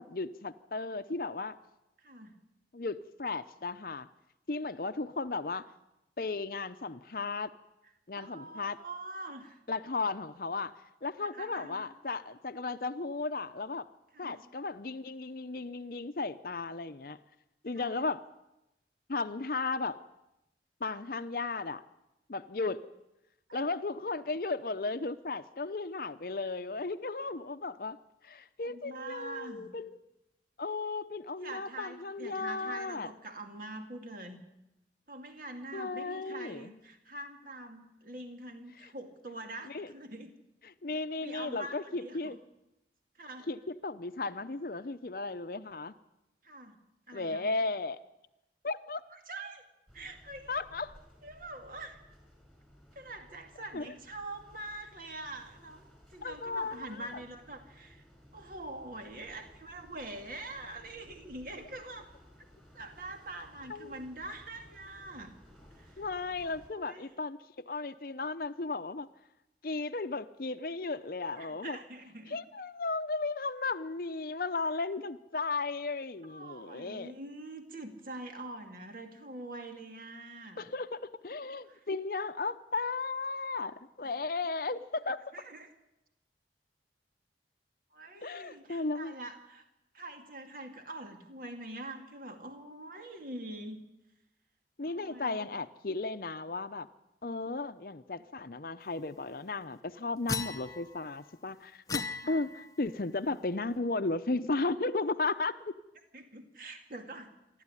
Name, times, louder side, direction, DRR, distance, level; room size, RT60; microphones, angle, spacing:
voice 1, 0.0-1.6 2.7-4.1 4.5-5.7 6.2-7.5 8.1-8.8 9.7-10.7 11.0-13.9 14.2-17.2 17.6-18.2 19.1-20.0 20.8-21.8 22.3-22.8 23.5-28.0 28.2-30.0 30.6-33.1 35.7-36.7 39.7-39.9 40.6-42.4 43.5-45.9 47.1-48.0 48.6-49.0 50.5-50.9 53.7-53.9 56.2-57.0 63.7-64.0 66.0-69.1 69.6-71.8 72.3-77.1 80.6-85.2 88.2-89.1 94.8-96.9 97.2-105.7, left 3 dB, 55° left, 11 dB, 0.7 m, -35 dB
voice 2, 2.0-2.3 8.1-9.6 11.2-11.9 14.1-14.4 17.7-17.9 28.6-29.7 31.4-34.4 35.1-40.3 41.2-42.4 43.1-43.5 46.4-46.8 47.1-47.5 49.1-49.7 49.9-50.6 51.2-52.0 52.9-55.8 56.1-58.0 58.3-62.1 62.7-65.3 65.7-66.0 66.7-67.1 71.3-72.4 76.2-80.6 81.6-81.9 84.0-84.1 85.3-85.7 87.9-89.6 89.9-93.8 94.8-95.5 102.2-102.4 106.1-107.3, right 2 dB, 50° right, 5 dB, 2.4 m, -44 dB
sound 1, 49.9-66.7, equal, ahead, 5.7 m, -58 dB
sound 2, 100.3-101.1 101.9-102.8, left 4 dB, 20° left, 0.9 m, -37 dB
27.5 x 12.5 x 9.9 m, 0.91 s
head